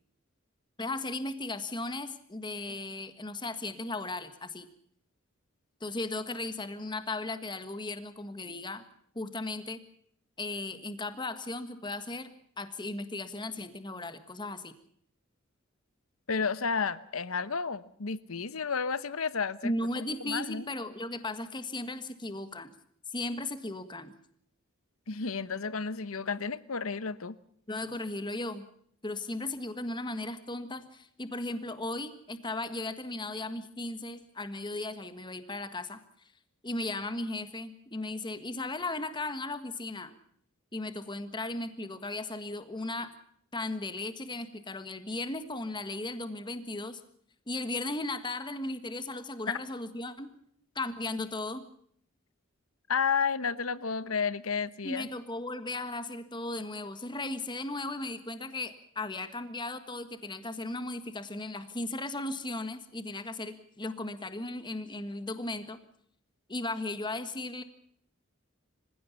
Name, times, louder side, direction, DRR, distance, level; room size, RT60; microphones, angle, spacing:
voice 1, 0.8-4.7 5.8-8.8 9.1-9.8 10.4-14.7 19.6-22.7 23.1-24.1 27.7-28.7 29.0-36.0 36.6-40.1 40.7-43.1 43.5-47.0 47.5-50.4 50.7-51.7 54.8-65.8 66.5-67.6, left 2 dB, 20° left, 10 dB, 1.6 m, -36 dB
voice 2, 16.3-19.7 20.2-20.7 25.1-27.3 49.5-49.6 52.9-55.1, left 5 dB, 80° left, 16 dB, 1.0 m, -31 dB
26.0 x 16.0 x 7.0 m, 0.66 s
head